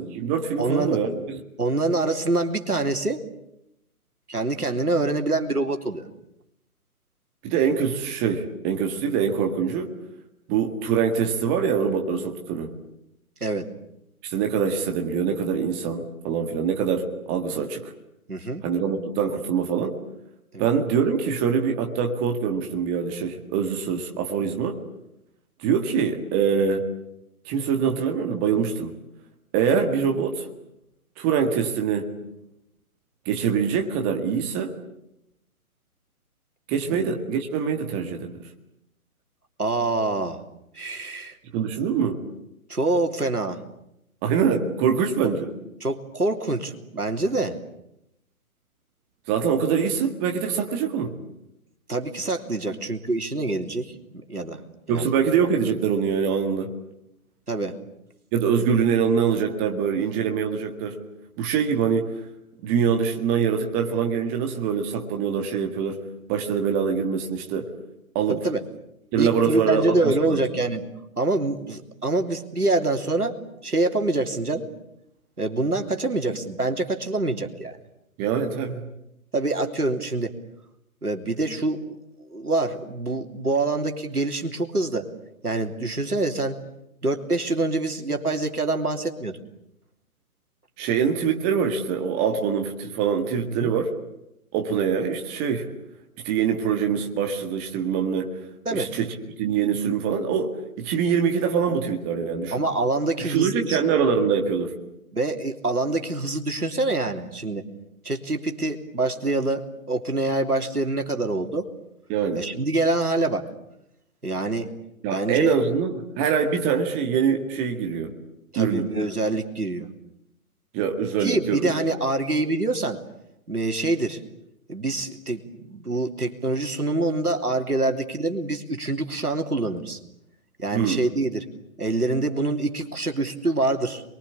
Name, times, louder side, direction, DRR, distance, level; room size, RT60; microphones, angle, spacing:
voice 1, 0.0-1.4 7.4-9.9 10.5-12.7 14.2-17.8 18.6-20.0 20.6-24.8 25.6-26.8 27.5-28.9 29.5-30.5 31.2-32.2 33.3-34.7 36.7-38.4 41.5-42.2 44.2-45.5 49.3-51.2 54.9-56.7 58.3-61.0 61.4-62.2 62.6-66.0 66.3-67.7 68.1-68.4 69.1-70.4 78.2-78.9 90.8-93.9 94.5-95.7 96.2-98.3 98.7-99.1 99.4-102.5 103.2-104.7 112.1-112.4 115.0-118.1 118.6-118.9 120.7-121.7 130.7-131.0, right 7 dB, 20° right, 4 dB, 2.0 m, -24 dB
voice 2, 0.6-1.0 1.6-3.2 4.3-6.0 13.4-13.7 18.3-18.6 20.5-20.7 36.9-37.0 39.6-40.4 40.7-41.4 42.7-43.6 45.2-45.3 45.8-47.6 51.9-54.6 54.9-55.1 57.5-57.8 68.3-68.6 69.2-70.8 71.2-73.3 73.6-74.7 75.4-77.8 79.3-80.3 81.0-81.9 82.3-85.1 85.4-86.6 87.0-89.4 93.5-93.7 98.6-98.9 102.5-103.8 105.1-107.7 108.0-111.7 112.4-113.5 114.2-114.7 115.1-115.5 118.5-119.9 121.2-123.0 123.5-124.2 124.7-130.0 130.6-131.5 131.8-134.0, right 2 dB, 85° right, 5 dB, 3.3 m, -25 dB
29.5 x 23.0 x 8.5 m, 0.83 s
figure-of-eight pair, 135°, 44 cm